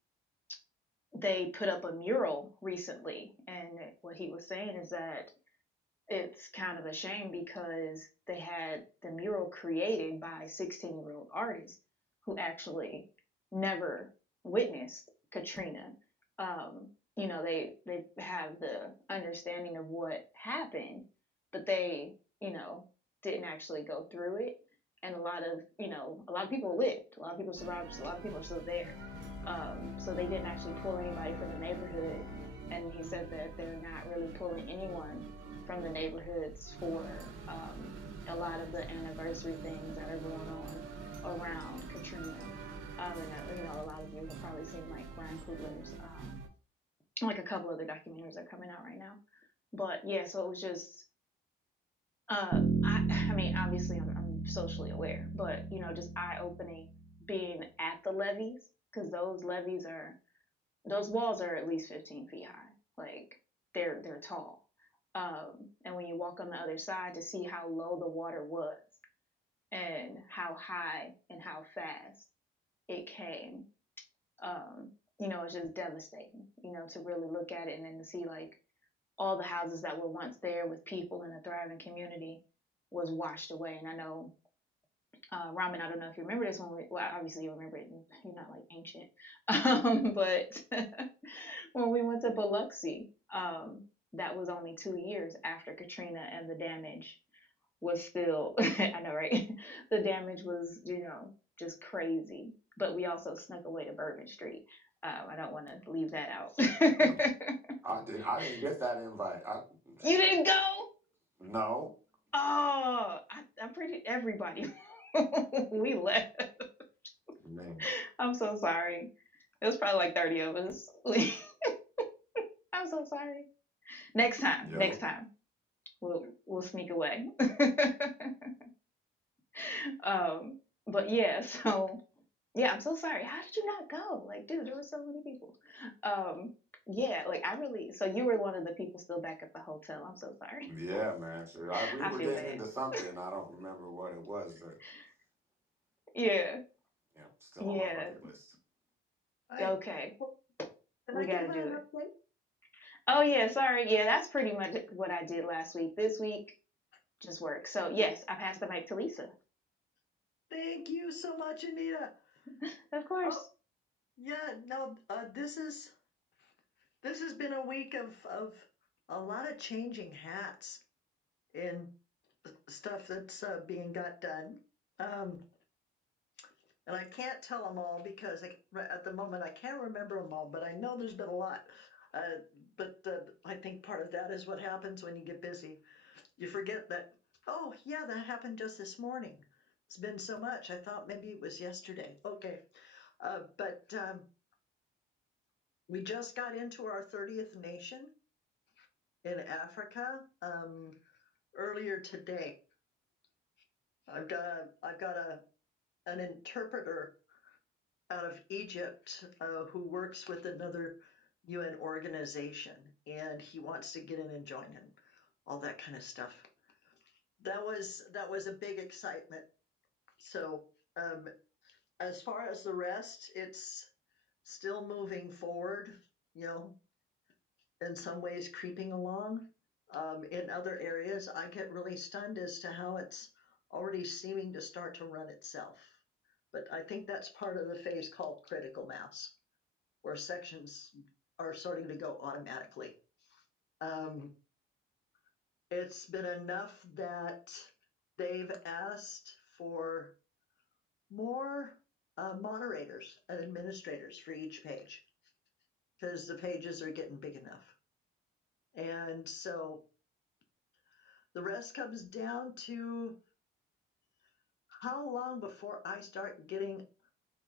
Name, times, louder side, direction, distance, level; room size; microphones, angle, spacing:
voice 1, 1.2-5.2 6.1-11.8 12.3-13.0 13.5-14.1 14.4-15.0 15.3-15.9 16.4-16.9 17.2-21.0 21.5-22.1 22.4-22.8 23.2-24.5 25.0-28.9 29.5-32.3 32.7-35.2 35.7-37.9 38.3-40.8 41.2-42.5 43.0-46.4 47.2-49.2 49.7-51.0 52.3-56.8 57.3-58.6 58.9-60.1 60.8-62.7 63.0-63.2 63.7-64.6 65.1-65.6 65.8-68.8 69.7-72.1 72.9-73.6 74.4-74.9 75.2-78.5 79.2-82.4 82.9-84.3 85.3-93.8 94.1-97.1 97.8-101.3 101.6-102.5 102.8-107.5 108.4-108.6 110.0-110.9 112.3-116.5 117.8-119.1 119.6-122.1 122.3-122.5 122.7-123.5 123.8-125.2 126.0-128.5 129.5-130.5 130.9-132.0 132.5-135.4 135.6-136.5 136.9-140.7 141.7-142.5 142.9-143.1 144.8-145.1 146.1-146.6 147.6-148.2 149.6-150.1 151.1-151.7 152.7-156.4 157.2-159.3 162.6-163.4, left 1 dB, 10° left, 0.9 m, -36 dB
sound 1, 27.6-46.5, right 4 dB, 85° right, 0.6 m, -46 dB
Bowed string instrument, 28.8-33.8, left 6 dB, 40° left, 1.0 m, -46 dB
sound 2, 52.5-56.9, right 3 dB, 50° right, 0.7 m, -34 dB
voice 2, 107.8-110.1 111.4-111.9 117.4-117.8 124.7-124.9 140.6-144.7 147.2-148.5, right 1 dB, 10° right, 1.2 m, -39 dB
voice 3, 151.1-152.1 160.5-162.1 163.2-163.4 164.2-165.9 166.4-166.5 167.0-168.7 169.1-170.8 171.5-171.9 172.4-174.6 175.0-175.4 176.4-176.5 176.9-187.1 187.4-189.4 189.9-194.2 195.9-198.1 198.8-198.9 199.2-200.9 201.5-202.5 204.1-205.4 206.1-207.6 208.1-216.5 217.4-219.4 220.2-220.6 221.0-221.3 221.6-223.9 224.5-226.0 226.3-226.7 227.8-229.5 229.9-236.0 236.5-239.3 240.0-241.0 241.4-242.9 243.3-243.4 243.8-244.3 245.7-247.7 248.2-250.1 251.1-251.8 252.2-255.0 256.0-257.7 258.7-259.8 260.9-263.2 264.7-266.8, left 5 dB, 65° left, 0.6 m, -41 dB
4.2 x 2.3 x 2.4 m
cardioid pair, 90°, 20 cm